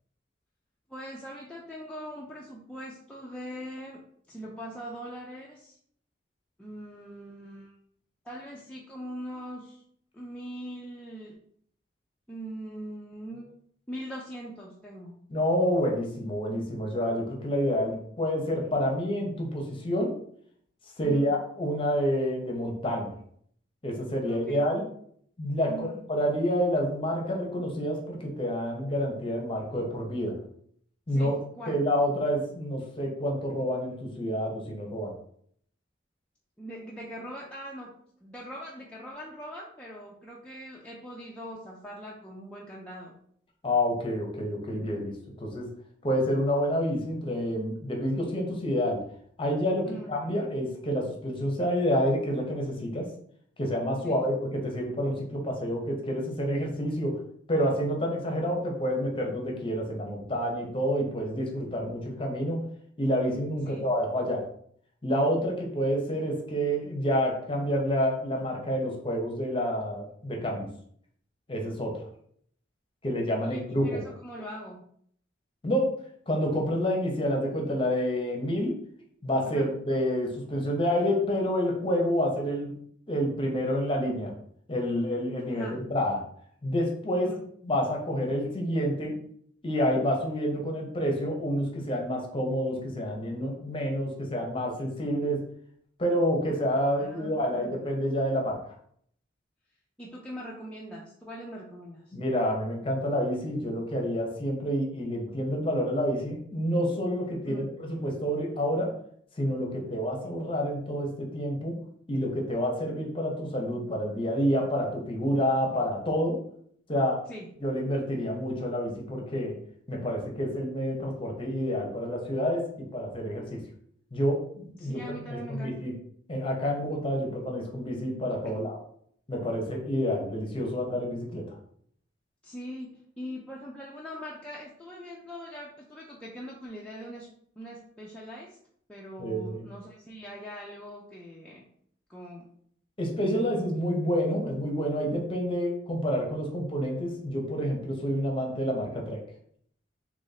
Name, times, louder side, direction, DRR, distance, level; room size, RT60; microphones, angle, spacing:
voice 1, 0.9-5.8 6.6-7.7 8.2-9.8 10.1-11.4 12.3-13.5 13.9-15.2 21.0-21.4 24.2-24.7 25.7-26.0 31.1-31.8 36.6-38.0 38.2-43.2 49.9-50.1 54.0-54.3 63.6-63.9 73.4-74.8 79.5-79.7 85.5-85.8 87.2-87.4 96.9-97.9 100.0-102.1 107.4-107.7 117.3-117.5 124.8-125.9 128.4-128.6 132.4-137.3 137.6-138.6 138.9-141.7 142.1-142.5, equal, 5° left, -5 dB, 0.4 m, -42 dB
voice 2, 15.3-20.1 21.0-23.1 23.8-24.8 25.4-30.4 31.1-31.4 31.7-35.1 43.6-45.7 46.0-49.0 49.4-53.1 53.6-57.2 57.5-62.6 63.0-64.5 65.0-70.7 71.5-72.0 73.0-74.0 75.6-75.9 76.3-78.8 79.2-82.7 83.1-84.3 84.7-86.2 86.6-87.3 87.6-89.2 89.6-95.4 96.0-98.6 102.1-108.9 109.4-111.8 112.1-116.4 116.9-117.2 117.6-119.6 119.9-123.6 124.1-125.9 126.3-128.8 129.3-131.6 139.2-139.6 143.0-149.2, equal, 30° left, 0 dB, 0.7 m, -28 dB
2.9 x 2.5 x 4.0 m, 0.64 s
head